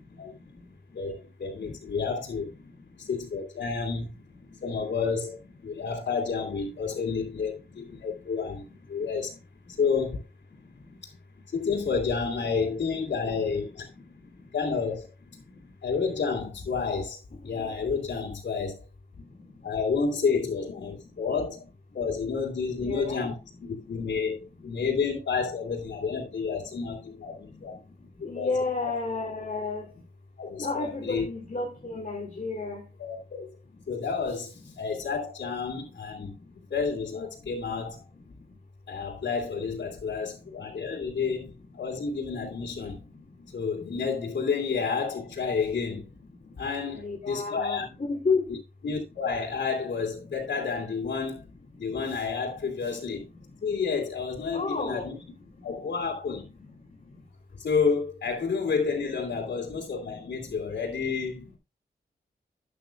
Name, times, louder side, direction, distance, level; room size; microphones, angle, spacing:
voice 1, 0.9-2.5 3.0-4.1 4.6-9.3 9.8-10.2 11.0-11.1 11.5-13.9 14.5-15.1 15.8-17.2 17.4-18.8 19.1-19.2 19.6-21.6 21.9-23.4 23.6-27.8 28.2-28.5 28.8-28.9 30.4-31.2 33.0-33.6 33.9-38.1 38.9-43.0 43.5-46.1 46.6-47.9 48.8-51.4 51.8-53.2 53.6-55.2 55.6-56.5 57.6-61.6, left 5 dB, 80° left, 2.9 m, -30 dB
voice 2, 22.8-23.2 28.2-29.9 30.6-32.8 46.9-48.5 51.8-51.9 52.6-52.7 54.5-55.0 59.5-59.6, left 4 dB, 45° left, 2.8 m, -31 dB
12.0 x 9.0 x 2.3 m
cardioid pair, 65°, 18 cm